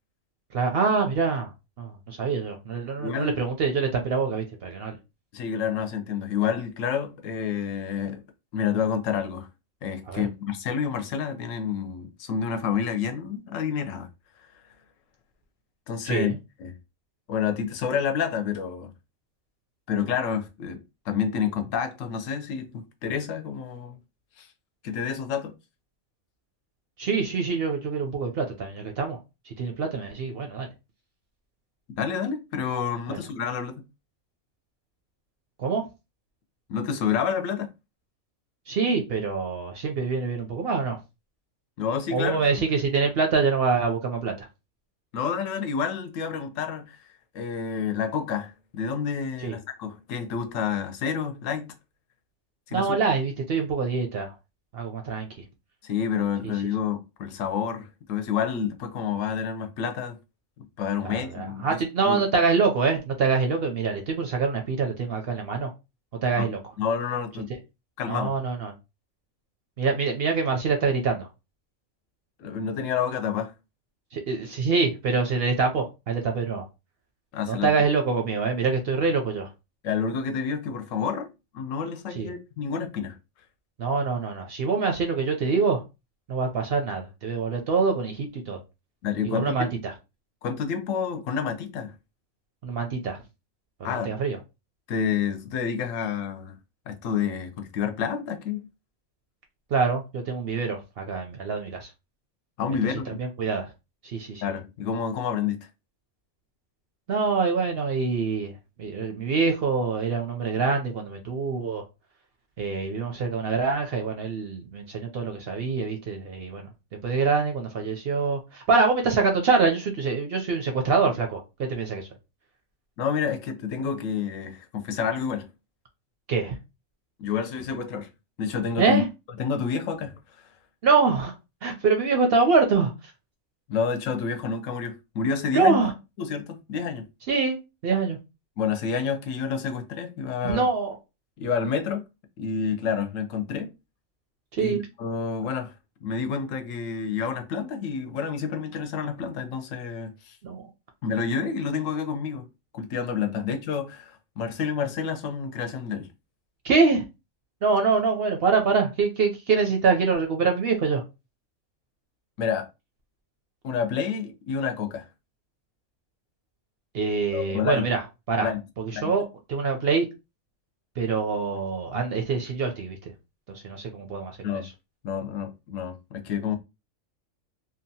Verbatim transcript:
Claro, ah, mirá. No, no sabía yo. No, no- no- no le Igual, pregunté, yo le tapé la boca, ¿viste? Para que no hable. sí, claro, no se entiendo. Igual, claro, eh, mira, te voy a contar algo. Es A ver. que Marcelo y Marcela tienen, son de una familia bien adinerada. Entonces, Sí. eh, bueno, a ti te sobra la plata, pero, pero claro, eh, también tienen contactos, no sé si te interesa como que te dé esos datos. Sí, sí, sí, yo, yo quiero un poco de plata también, ya que estamos. Si tienes plata, me decís, bueno, dale. Dale, dale, pero no te Dale. sobraba la plata. ¿Cómo? ¿No te sobraba la plata? Sí, pero siempre viene bien un poco más, ¿o no? No, sí, O vos claro. me decís que si tenés plata ya no vas a buscar más plata. No, dale, dale. Igual te iba a preguntar eh, la coca, ¿de dónde la Sí. saco? ¿Qué te gusta? ¿Cero? ¿Light? ¿Sin No, azúcar? light, viste, estoy un poco a dieta. Algo más tranqui. Sí, pero Sí, lo sí, sí. digo por el sabor. Entonces, igual después como vas a tener más plata, pagar un Claro, mes, claro. un Ah, mes. te- no, no te hagas el loco, ¿eh? No te hagas el loco. Mira, le estoy por sacar una pila, la tengo acá en la mano. No te hagas el No, loco. no, no, no, no, ¿Viste? calmado. No, no, no. Mira, mira, mira que Marcela está gritando. No tenía la boca tapada. Sí, eh, sí, sí, pero se le destapó. Ahí le tapé de nuevo. Ah, se No te la... hagas el loco conmigo, ¿eh? Mira que estoy re loco yo. Ya, lo único que te pido es que por favor no le Sí. saques ninguna espina. No, no, no, no. Si vos me haces lo que yo te digo, no va a pasar nada. Te voy a devolver todo con hijito y todo. Dale, Y con una ¿cuánto tiempo? mantita. ¿Cuánto tiempo con una matita? Una mantita. Para que no Ah, tenga frío. ¿te, tú te dedicas a, a esto de cultivar plantas? ¿Qué? Claro, yo tengo un vivero acá en- al lado de mi casa. A un Entonces vivero. también cuidadas. Sí, sí, sí. Claro. ¿Y cómo, cómo aprendiste? No, y bueno, y mi, eh, mi viejo era un hombre grande cuando me tuvo. Eh, vivimos cerca de una granja y bueno, él me enseñó todo lo que sabía, ¿viste? Y bueno, después de grande, cuando falleció. Para, vos me estás sacando charla, yo soy, tu se- yo soy un secuestrador, flaco. ¿Qué te piensas que soy? No, mira, es que te tengo que confesar algo igual. ¿Qué? Yo igual soy secuestrador. De hecho, tengo a tu, ¿Eh? tengo a tu viejo acá. ¡No! Pero mi viejo estaba muerto. No, de hecho, tu viejo nunca murió. Murió hace diez años, ¡No! ¿no es cierto? Diez años. Sí, diez años. Bueno, hace diez años que yo lo secuestré. Iba, No. iba al metro y claro, lo encontré. Y Sí. oh, bueno, me di cuenta que llevaba unas plantas y bueno, a mí siempre me interesaron las plantas. Entonces No. me lo llevé y lo tengo acá conmigo, cultivando plantas. De hecho, Marcelo y Marcela son creación de él. ¿Qué? No, no, no, bueno, para, para. ¿Qué, qué, qué necesitas? Quiero recuperar a mi viejo yo. Mira, una Play y una Coca. Eh, O bueno, Light, mira, para. Light, Porque Light. yo tengo una Play, pero anda, este es sin joystick, ¿viste? Entonces no sé cómo podemos hacer con No, eso. no, no, no. Es que como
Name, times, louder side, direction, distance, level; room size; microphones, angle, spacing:
voice 1, 0.5-1.5 1.8-5.0 10.1-10.2 16.0-16.4 27.0-29.2 29.5-30.7 33.1-33.2 35.6-35.8 38.7-41.0 42.1-44.5 49.4-49.6 52.7-54.3 54.7-55.3 61.0-65.7 66.2-66.6 68.1-68.7 69.8-71.3 74.1-76.6 77.5-79.5 82.2-82.3 83.8-85.8 86.3-88.6 89.2-89.9 92.6-93.2 93.9-94.4 99.7-101.9 103.2-103.7 104.0-104.4 107.1-108.5 108.8-111.8 112.6-116.6 117.0-122.1 126.3-126.6 128.8-129.1 130.8-131.3 131.6-132.9 135.5-135.9 137.3-137.6 137.8-138.2 140.4-140.9 144.5-144.8 150.4-150.7 156.6-157.0 157.6-161.0 166.9-168.0 168.3-168.5 168.8-170.1 171.0-173.1 173.5-174.6, right 4 dB, 60° right, 0.7 m, -25 dB
voice 2, 3.0-3.4 5.3-8.2 8.5-9.5 9.8-14.1 15.9-16.3 16.6-16.8 17.3-18.9 19.9-24.0 24.4-24.5 24.8-25.5 32.0-33.8 36.7-37.7 41.8-42.4 45.1-51.7 52.7-52.9 55.8-60.2 60.6-62.2 66.4-66.5 66.8-67.5 68.0-68.3 72.4-73.5 77.3-77.7 79.8-83.2 89.0-89.7 90.4-91.9 93.8-94.1 94.9-96.5 96.9-98.7 102.6-103.2 104.4-105.7 123.0-125.5 127.2-128.1 128.4-129.0 129.4-130.5 133.7-135.8 136.2-137.0 138.6-140.7 141.4-142.0 142.4-143.7 144.6-145.7 146.0-150.4 151.0-152.5 152.7-156.1 162.4-162.7 163.6-165.1 167.3-167.9 168.4-168.6 168.9-169.1 174.4-174.7 175.0-176.6, left 7 dB, 75° left, 0.9 m, -29 dB
2.8 x 2.2 x 2.7 m
omnidirectional pair, 1.4 m